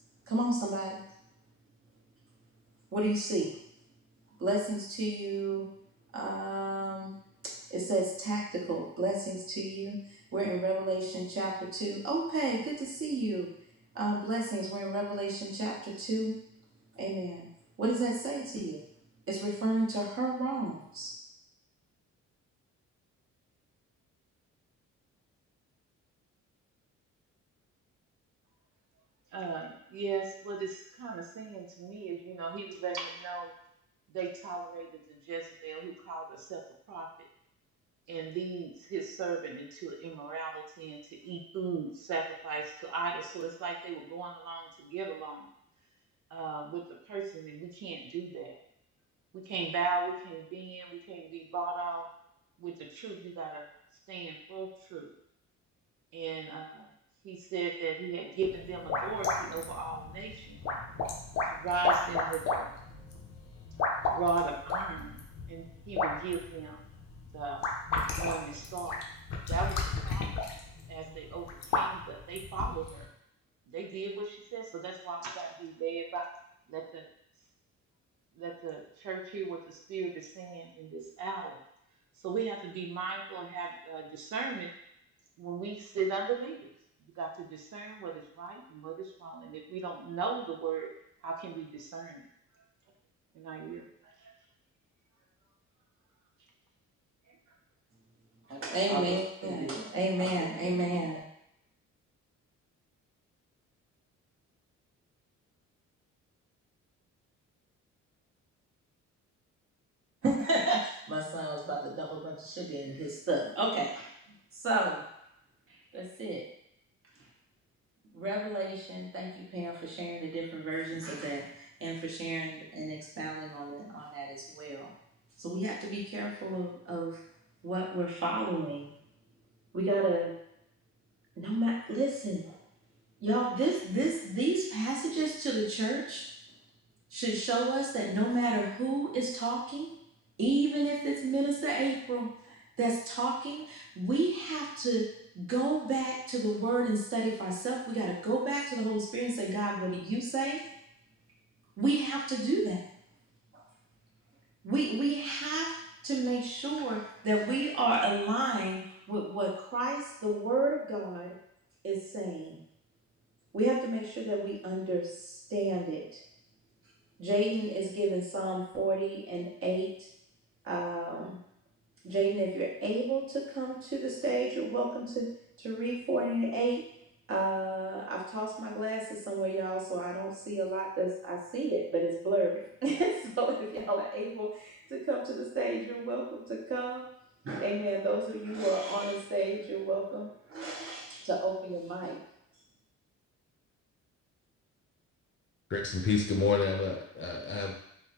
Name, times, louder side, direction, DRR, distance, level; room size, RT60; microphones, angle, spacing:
voice 1, 0.3-1.0 2.9-3.5 4.4-5.7 6.1-7.1 7.4-13.5 13.9-16.3 17.0-17.5 17.8-18.8 19.3-21.1 98.5-101.2 110.2-114.1 114.6-115.0 115.9-116.4 118.1-124.9 125.4-127.2 127.6-128.9 129.7-130.3 131.4-132.6 133.2-136.3 137.1-139.9 140.4-145.1 145.3-150.7 151.8-152.8 153.5-153.6 154.6-158.8 159.1-161.3 161.8-162.6 163.5-166.2 167.2-169.9 170.6-171.4 172.0-175.3 175.6-176.8 177.3-187.0 187.4-192.2, right 2 dB, 45° right, -3 dB, 1.1 m, -32 dB
voice 2, 29.3-33.5 34.1-36.6 36.9-37.3 38.1-45.5 46.3-48.6 49.3-52.0 52.6-53.7 54.1-55.1 56.1-56.9 57.2-60.6 61.5-62.7 64.1-65.2 65.5-66.8 67.3-67.6 68.1-69.0 69.5-69.8 70.0-70.4 70.9-73.1 73.7-76.3 76.7-77.1 78.4-81.6 82.2-84.7 85.4-86.7 87.2-90.9 91.2-92.2 93.3-93.9 94.2-94.3, right 5 dB, 75° right, 1 dB, 0.6 m, -37 dB
sound 1, 58.5-73.0, left 3 dB, 80° left, 0.6 m, -34 dB
voice 3, 195.7-197.7, left 4 dB, 40° left, 1 dB, 0.6 m, -29 dB
3.6 x 2.1 x 2.9 m, 0.73 s
cardioid pair, 90°, 30 cm